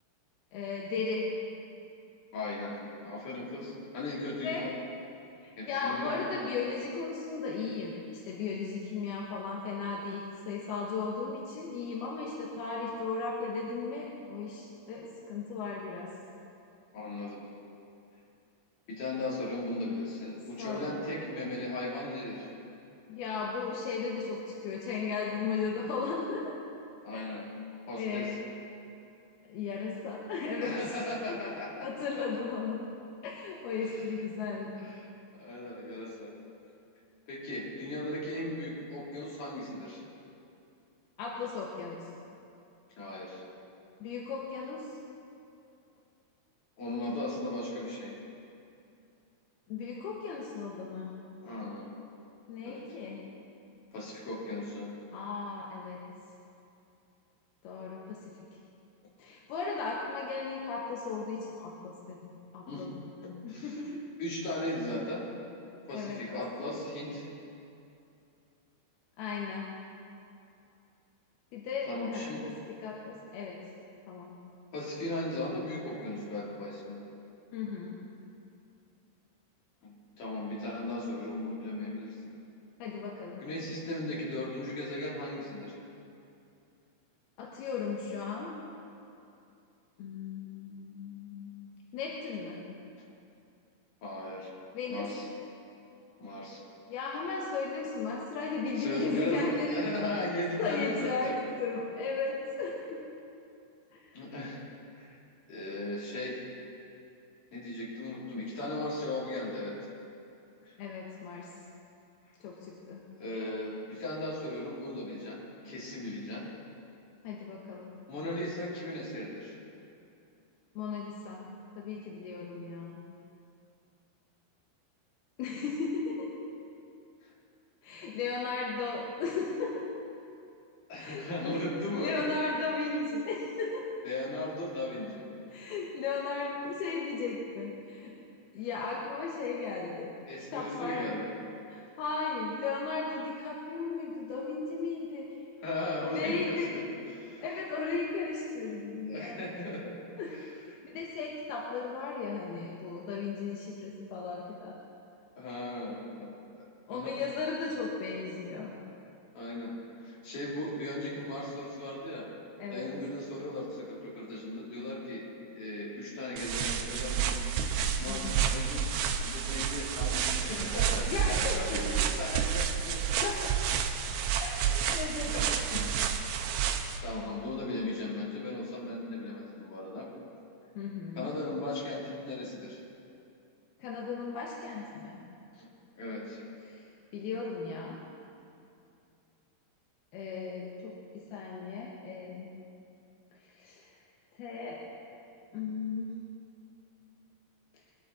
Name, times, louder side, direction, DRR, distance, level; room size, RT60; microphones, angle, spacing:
voice 1, 0.5-1.3 4.4-4.7 5.4-16.1 20.6-21.1 23.1-26.5 27.1-27.3 28.0-28.5 29.5-30.9 31.3-31.5 31.8-32.8 33.2-34.8 41.2-42.1 44.0-45.0 49.7-51.1 52.5-53.2 55.1-56.0 57.6-58.3 59.2-64.0 65.9-66.2 69.2-69.7 71.5-73.6 74.1-74.4 77.5-78.0 82.8-83.4 87.4-88.5 90.0-92.6 94.7-95.1 96.9-99.8 100.6-103.0 103.9-104.1 110.8-111.5 112.4-113.0 117.2-117.9 120.8-121.5 121.8-123.0 125.4-126.3 127.8-129.8 130.9-131.6 131.9-133.8 135.5-138.1 138.5-140.2 140.5-141.1 141.4-145.4 146.0-146.7 147.4-149.4 150.2-150.5 150.8-154.8 156.9-158.8 162.6-162.9 168.1-168.4 171.1-172.0 173.1-173.6 174.4-175.3 180.7-181.3 183.8-185.2 186.7-186.9 187.1-188.0 190.1-192.5 193.4-193.9 194.4-194.8 195.5-196.2, left 4 dB, 70° left, -3 dB, 2.5 m, -36 dB
voice 2, 2.3-2.8 3.0-4.7 5.6-6.2 16.9-17.4 18.9-22.5 27.0-27.4 27.9-28.3 30.6-31.9 33.9-34.1 34.8-35.1 35.4-36.3 37.3-40.0 43.0-43.4 46.8-48.1 51.4-51.9 52.6-52.8 53.9-54.9 62.7-62.9 63.5-63.7 64.2-65.3 65.9-67.3 71.9-72.5 74.7-77.0 79.8-82.1 83.4-85.7 94.0-94.5 94.9-95.3 96.2-96.6 98.7-101.4 104.1-104.6 104.9-105.2 105.5-106.4 107.5-109.8 110.6-110.8 113.2-116.5 118.1-119.6 127.2-127.3 130.9-132.3 134.0-135.3 140.3-141.3 145.6-147.4 149.1-149.9 150.3-150.5 155.4-156.3 156.9-157.2 159.3-162.3 162.7-165.3 165.5-167.5 168.0-173.0 173.4-173.5 174.2-174.4 175.3-175.9 177.0-180.1 181.2-182.8 185.5-185.7 186.0-186.4, left 1 dB, 45° left, -7 dB, 4.3 m, -37 dB
sound 1, 166.4-177.0, right 8 dB, 80° right, 2.4 m, -30 dB
22.0 x 11.5 x 4.2 m, 2.6 s
omnidirectional pair, 5.8 m